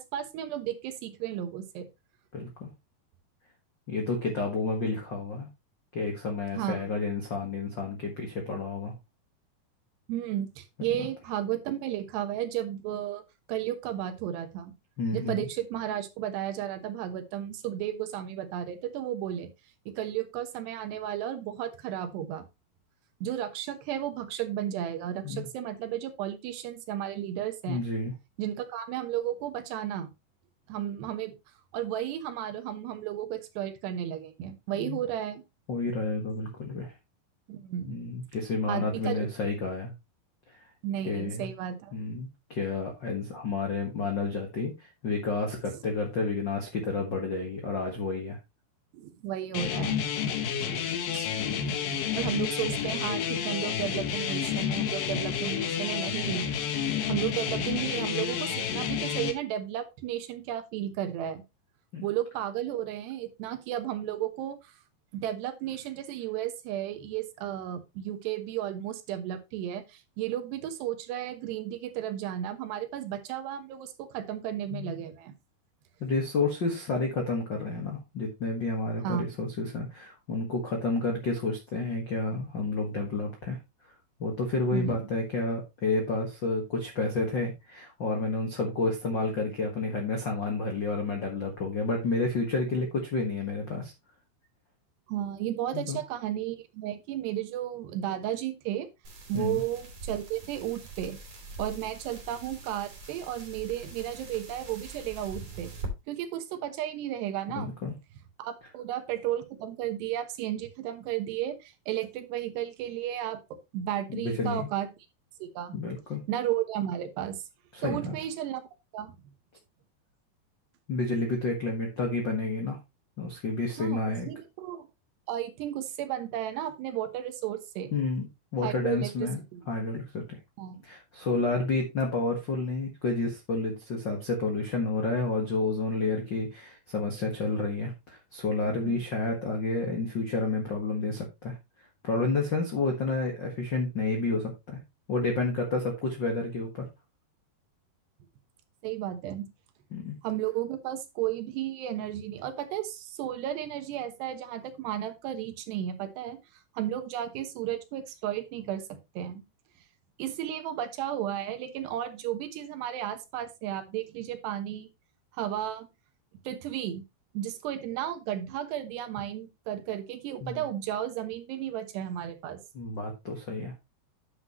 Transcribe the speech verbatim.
आस-पास में हम लोग देख के सीख रहे हैं लोगों से। बिल्कुल। ये तो किताबों में भी लिखा हुआ है कि एक समय ऐसा हाँ। आएगा जब इंसान इंसान के पीछे पड़ा होगा। हम्म ये सही बात है। भागवतम में लिखा हुआ है, जब अ, कलयुग का बात हो रहा था, हम्म जब हम्म परीक्षित महाराज को बताया जा रहा था भागवतम, सुखदेव गोस्वामी बता रहे थे, तो वो बोले कि कलयुग का समय आने वाला और बहुत खराब होगा। जो रक्षक है वो भक्षक बन जाएगा। रक्षक से मतलब है जो पॉलिटिशियंस हमारे लीडर्स हैं, जी। जिनका काम है हम लोगों को बचाना, हम हमें, और वही हमारे हम हम लोगों को एक्सप्लॉइट करने लगेंगे। वही हो रहा है। हो ही रहेगा बिल्कुल भी। हम्म, हम्म, किसी महान आदमी आदमी का, ने सही कहा है नहीं नहीं कि सही बात है। हम्म, क्या इंस- हमारे मानव जाति विकास करते करते विनाश की तरफ बढ़ जाएगी, और आज वही है। वही हो रहा है। और हम लोग सोचते हैं हाँ ठीक है, हम लोग डेवलपिंग नेशन है, हम लोग डेवलपिंग नेशन है। नहीं, हम लोग डेवलपिंग नहीं है। हम लोगों को सीखना भी तो चाहिए ना, डेवलप्ड नेशन क्या फील कर रहा है। वो लोग पागल हो रहे हैं इतना कि अब हम लोगों को डेवलप नेशन, जैसे यूएस है, ये यूके भी ऑलमोस्ट डेवलप्ड ही है, ये लोग भी तो सोच रहा है ग्रीन टी की तरफ जाना। अब हमारे पास बचा हुआ, हम लोग उसको खत्म करने में लगे हुए हैं। रिसोर्सेज सारे ख़त्म कर रहे हैं ना, जितने भी हमारे पास हाँ रिसोर्सेज हैं उनको ख़त्म करके सोचते हैं क्या हम लोग डेवलप्ड हैं। वो तो फिर वही हम्म बात है, क्या मेरे पास कुछ पैसे थे और मैंने उन सबको इस्तेमाल करके अपने घर में सामान भर लिया और मैं डेवलप्ड हो गया, बट मेरे फ्यूचर के लिए कुछ भी नहीं है मेरे पास। हाँ, ये बहुत तो अच्छा कहानी है कि मेरे जो दादाजी थे वो हम्म चलते थे ऊँट पे, और मैं चलता हूँ कार पे, और मेरे मेरा जो बेटा है वो भी चलेगा ऊँट पे, क्योंकि कुछ तो बचा ही नहीं रहेगा ना। बिल्कुल। आप पूरा पेट्रोल खत्म कर दिए, आप सीएनजी खत्म कर दिए, इलेक्ट्रिक व्हीकल के लिए आप बैटरी का बिजली। औकात नहीं है किसी का, बिल्कुल ना रोड है हमारे पास, तो सही ऊँट पे बात। ही चलना पड़ेगा। बिजली भी तो एक लिमिट तक ही बनेगी ना, उसकी भी हाँ, सीमा है बिजली एक। भी तो आई थिंक उससे बनता है ना, अपने वाटर रिसोर्स से, हम्म वाटर हाइड्रो डैम्स में इलेक्ट्रिसिटी। Hydro electricity. हाँ सोलार भी इतना पावरफुल नहीं, क्योंकि जिस पोल- जिस हिसाब से पोल्यूशन हो रहा है और जो ओजोन लेयर की समस्या चल रही है, सोलार भी शायद आगे इन फ्यूचर हमें प्रॉब्लम दे सकता है। प्रॉब्लम इन द सेंस वो इतना एफिशिएंट नहीं भी हो सकता है, वो डिपेंड करता है सब कुछ वेदर के ऊपर। सही बात है। हम्म हम लोगों के पास कोई भी एनर्जी नहीं, और पता है सोलर एनर्जी ऐसा है जहां तक मानव का रीच नहीं है, पता है हम लोग जाके सूरज को एक्सप्लॉइट नहीं कर सकते हैं, इसलिए वो बचा हुआ है। लेकिन और जो भी चीज हमारे आसपास है, आप देख लीजिए, पानी, हवा, पृथ्वी, जिसको इतना गड्ढा कर दिया माइन कर करके कि पता है उपजाऊ जमीन भी नहीं बचा है हमारे पास। बात तो सही है।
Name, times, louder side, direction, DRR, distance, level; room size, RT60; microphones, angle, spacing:
voice 1, 0.0-1.9 6.6-6.8 10.1-13.2 13.5-14.7 15.1-19.5 19.9-22.4 23.2-27.8 28.4-30.1 30.7-31.4 31.7-35.4 37.5-38.0 38.7-39.3 40.8-41.9 48.9-50.0 51.1-51.3 52.1-56.5 57.1-61.4 62.0-64.7 65.1-75.3 79.0-79.2 84.7-85.0 95.1-98.9 99.3-101.2 101.6-105.7 106.1-107.7 108.4-114.9 115.4-115.8 116.3-117.4 117.8-118.6 118.9-119.1 123.8-124.9 125.3-127.9 128.6-129.6 130.6-130.8 138.7-139.0 148.8-149.5 150.2-156.4 156.7-159.4 160.2-164.9 165.3-165.9 166.4-167.0 167.3-172.6, right 11 dB, 80° right, 8 dB, 3.3 m, -33 dB
voice 2, 2.3-2.7 3.9-5.5 5.9-8.9 11.0-11.1 15.0-15.4 25.2-25.5 27.7-28.1 34.7-35.0 35.7-36.9 37.9-39.9 41.0-41.5 41.9-48.4 61.9-62.0 74.7-74.9 76.0-83.6 84.2-93.9 95.7-96.0 99.3-99.6 107.6-107.9 114.1-114.7 115.7-116.2 117.7-118.1 120.9-122.8 123.2-124.3 127.9-128.3 128.5-129.4 129.7-130.4 130.8-141.6 142.0-144.8 145.1-146.8 149.9-150.1 170.4-170.6 172.7-173.7, left 3 dB, 85° left, 2 dB, 1.0 m, -30 dB
sound 1, 49.5-59.3, left 8 dB, 65° left, 2.6 m, -30 dB
sound 2, 99.0-105.9, right 3 dB, 40° right, 3.8 m, -43 dB
9.6 x 8.2 x 3.0 m, 0.23 s
omnidirectional pair, 4.9 m